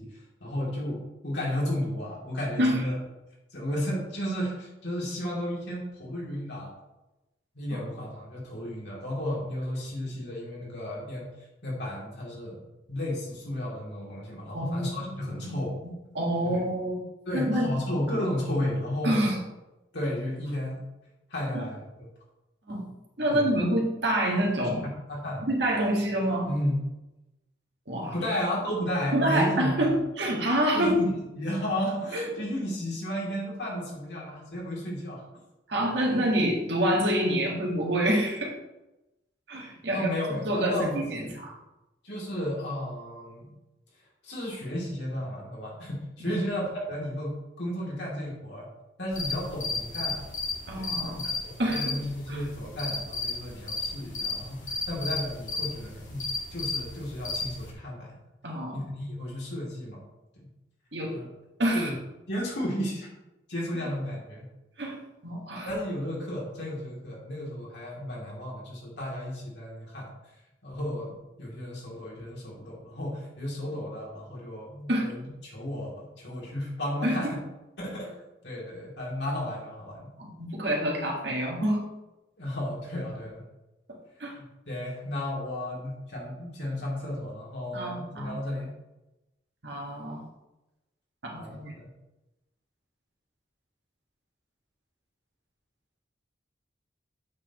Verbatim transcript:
然后就我感觉要中毒啊，我感觉整个整个这就是就是吸完之后一天头都晕的，一点不夸张，就头都晕的。包括你有时候吸着吸着，因为那个电那个板它是类似塑料的那种东西嘛，然后反正烧起来就很臭，哦，那对，那好臭，各种臭味，然后对，就一天太难了，哦，那那你们会带那种擦汗，会带东西的吗？嗯，不哇，带啊，都不带，不带 没用啊。就啊，硬洗啊，就硬洗，洗完一天就饭都吃不下，直接回去睡觉。好，那那你读完这一年会不会要哦，要没有没有，做个身体检查？就是嗯，这是学习阶段嘛，懂吗？学习阶段不代表你以后工作就干这一活儿，但是你要懂怎么干啊。对，你要啊，看懂这个东西是怎么干的，然后所以说你要试一下，然后但不代表你以后觉得你就是就是要亲手去看板，你哦，肯定以后去设计嘛，对，就有是就是接触一下，接触一下那种感觉。哦，但是有这个课，真有这个课，那个时候还蛮难忘的，就是大家一起在那里喊，然后有些人手抖，有些人手不抖，然后有些手抖的，然后就就求我求我去帮他们喊，对对，反正蛮好玩，蛮好玩的。不可以喝咖啡哦。然后对了对了，对，那我想先上个厕所，然后嗯，先聊到好，这里。好，好，好的好的。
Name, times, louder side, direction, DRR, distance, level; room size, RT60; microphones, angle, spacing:
voice 1, 0.0-2.9 3.5-6.7 7.5-11.3 11.6-12.6 12.9-15.8 16.4-16.6 17.3-19.3 19.9-20.8 21.3-22.1 23.3-23.5 25.1-25.4 26.5-26.8 28.0-30.0 30.7-35.2 39.9-41.4 42.0-43.5 44.2-48.7 49.0-50.2 50.7-51.0 51.4-58.1 58.7-60.0 60.4-60.5 61.1-61.3 61.7-61.9 62.3-63.1 63.5-64.4 65.6-70.1 70.6-77.3 77.8-78.1 78.4-80.1 82.4-83.4 84.4-88.7 91.3-91.9, left 1 dB, 70° left, -4 dB, 2.9 m, -33 dB
voice 2, 14.5-15.5 15.8-17.0 17.3-17.7 19.0-19.4 21.5-21.6 22.7-22.9 23.2-24.8 25.4-26.5 27.9-28.1 29.1-31.0 32.1-32.2 35.7-38.5 39.5-41.5 46.2-46.4 50.7-51.2 51.6-52.0 52.3-52.4 58.4-58.8 60.9-61.2 61.6-61.9 64.8-65.7 74.9-75.1 77.0-77.3 80.2-81.8 83.9-84.3 87.7-88.4 89.6-90.2 91.2-91.7, right 1 dB, 70° right, -1 dB, 1.7 m, -27 dB
sound 1, 49.1-57.7, left 3 dB, 45° left, 1.7 m, -34 dB
8.4 x 6.7 x 3.0 m, 0.98 s
head